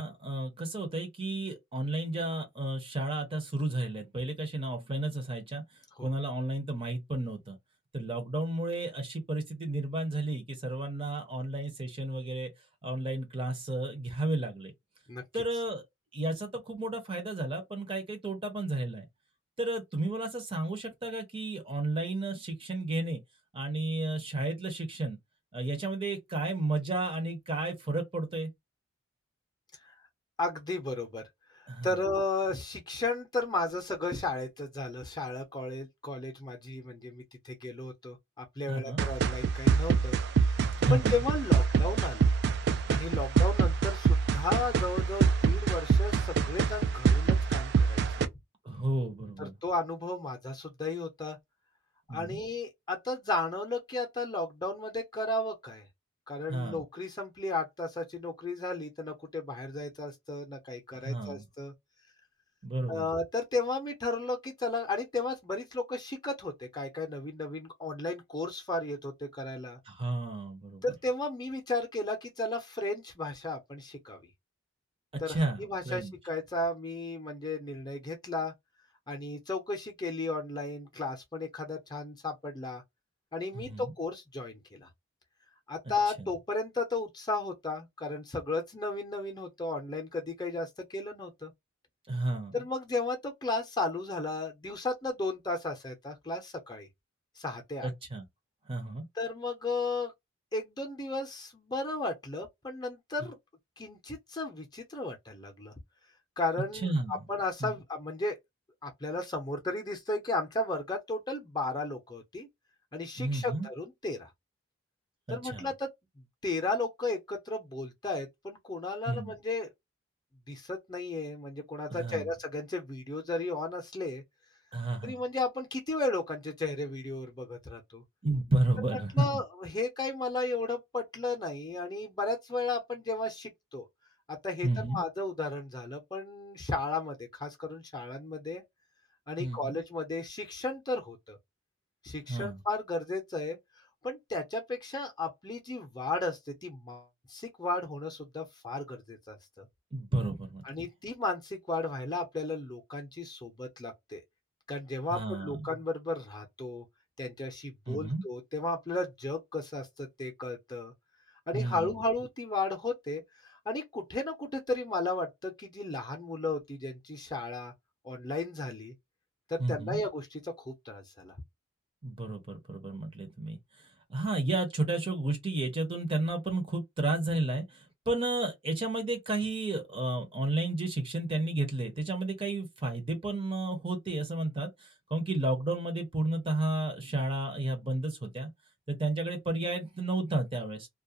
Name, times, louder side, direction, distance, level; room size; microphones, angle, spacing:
voice 1, 0.0-5.6 6.0-7.6 7.9-12.5 12.8-14.7 15.3-15.8 16.1-19.0 19.6-23.2 23.5-25.2 25.5-28.5 31.7-31.9 38.7-39.0 40.8-41.1 48.6-49.5 52.1-52.4 56.5-56.8 60.9-61.4 62.6-63.1 69.9-70.8 75.3-76.1 83.5-83.9 92.1-92.5 97.8-98.2 98.7-99.1 106.8-107.2 107.6-107.8 113.2-113.7 115.3-115.7 119.1-119.3 121.9-122.3 124.7-125.2 128.2-129.3 134.6-135.0 139.4-139.7 142.3-142.6 149.9-150.6 155.1-155.7 157.9-158.2 161.5-161.9 169.6-170.0 172.0-173.6 174.1-188.5 188.9-190.9, right 2 dB, 25° right, 0.7 m, -32 dB
voice 2, 30.4-31.2 31.5-40.2 40.5-42.3 42.9-48.0 49.4-51.4 52.1-55.9 56.3-61.7 62.9-69.8 70.8-74.2 75.2-78.5 79.1-82.8 83.3-84.9 85.7-91.5 92.5-96.9 97.4-97.9 99.1-100.1 100.5-103.4 103.8-105.7 106.4-108.4 108.8-112.5 112.9-114.3 115.3-115.9 116.4-119.7 120.5-124.2 125.0-128.0 129.1-133.9 134.3-138.6 139.3-141.4 142.0-143.6 144.0-149.7 150.6-154.2 154.7-156.8 157.2-160.9 161.5-167.7 168.0-168.9 169.5-171.3, left 2 dB, 20° left, 0.6 m, -34 dB
sound 1, 39.0-48.3, right 5 dB, 55° right, 0.3 m, -26 dB
2.3 x 2.1 x 2.6 m
head